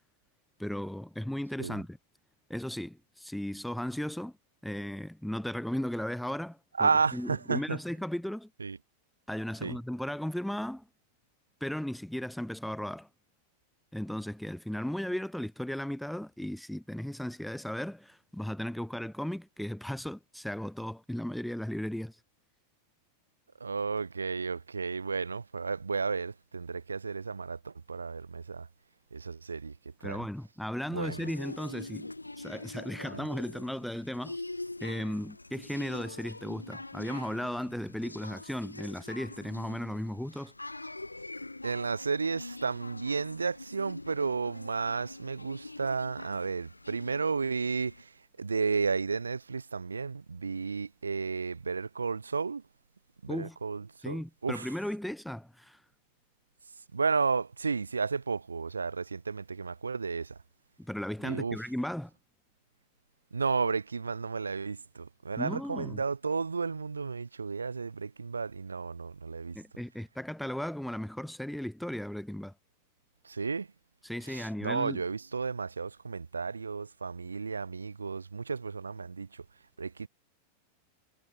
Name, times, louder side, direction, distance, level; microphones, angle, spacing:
voice 1, 0.6-2.0 2.5-4.4 4.6-8.5 9.3-10.9 11.6-13.1 13.9-22.2 30.0-32.1 32.4-34.4 34.8-40.5 53.3-53.6 54.0-55.8 60.8-62.1 65.4-66.0 69.5-72.5 74.0-75.0, left 1 dB, ahead, 0.4 m, -36 dB
voice 2, 6.8-7.8 8.6-8.8 9.6-9.8 23.6-28.7 29.1-30.3 30.9-31.2 33.1-33.3 41.6-52.6 53.2-54.7 56.9-60.4 61.2-61.6 63.3-69.6 73.2-73.7 74.2-79.4 79.8-80.1, right 5 dB, 75° right, 0.6 m, -33 dB
sound 1, 31.1-48.0, left 2 dB, 85° left, 0.5 m, -44 dB
figure-of-eight pair, 90°, 0 cm